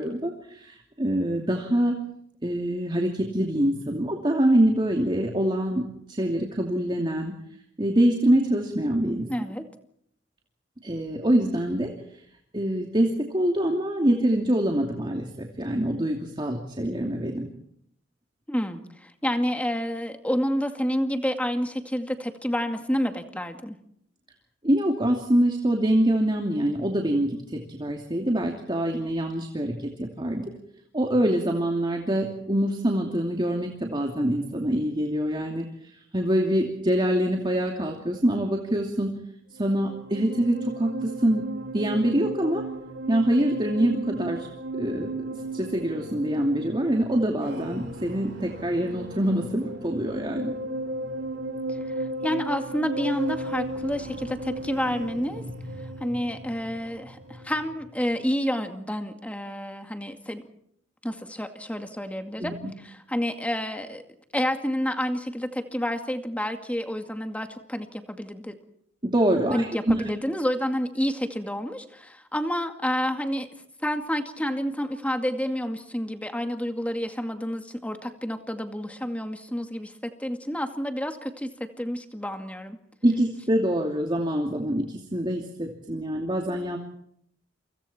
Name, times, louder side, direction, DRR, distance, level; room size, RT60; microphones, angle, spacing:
voice 1, 0.0-2.0 2.4-7.3 7.8-9.3 10.8-11.9 12.5-17.5 24.6-30.5 30.9-35.7 35.9-39.1 39.6-41.4 41.7-42.6 43.1-44.5 44.8-45.2 45.5-50.5 62.4-62.7 69.0-70.0 83.0-86.8, right 1 dB, 25° right, 2 dB, 2.7 m, -25 dB
voice 2, 9.3-9.6 18.5-23.8 51.7-55.4 56.0-60.4 61.0-64.0 64.3-68.5 69.5-73.5 73.8-82.8, equal, 10° left, 6 dB, 2.2 m, -29 dB
sound 1, 39.5-58.0, right 2 dB, 65° right, 5.0 m, -35 dB
29.0 x 25.0 x 4.4 m, 0.70 s
head